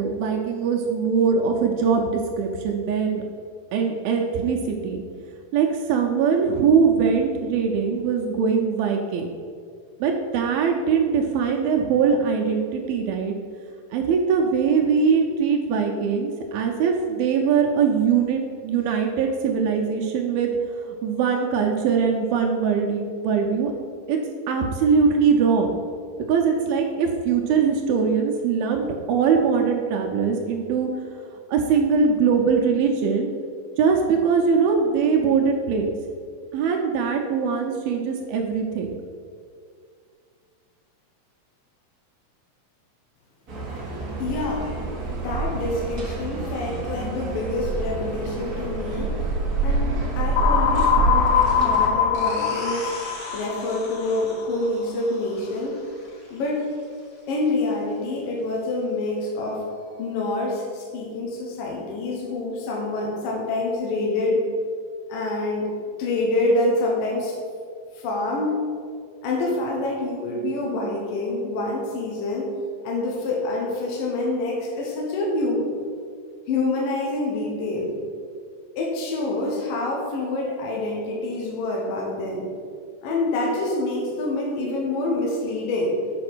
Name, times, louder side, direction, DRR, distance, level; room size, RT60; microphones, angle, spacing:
voice 1, 0.0-3.2 3.7-5.0 5.5-9.3 10.0-13.4 13.9-20.5 20.9-23.7 24.1-25.8 26.3-30.9 31.5-33.3 33.8-35.9 36.5-38.9, right 6 dB, 80° right, 1 dB, 2.5 m, -22 dB
sound 1, 43.5-51.9, right 3 dB, 50° right, 1.0 m, -27 dB
voice 2, 44.2-44.7 45.1-49.1 49.6-55.8 56.3-56.6 57.3-59.6 60.0-64.4 65.1-65.7 66.0-67.3 67.9-68.5 69.2-72.6 72.8-75.7 76.5-77.9 78.8-82.5 83.0-86.0, left 2 dB, 70° left, -2 dB, 2.7 m, -26 dB
sound 2, 50.4-54.2, left 8 dB, 85° left, 2.6 m, -22 dB
sound 3, 52.1-57.5, left 1 dB, 50° left, 2.2 m, -40 dB
6.8 x 5.7 x 6.1 m, 2.2 s
omnidirectional pair, 4.3 m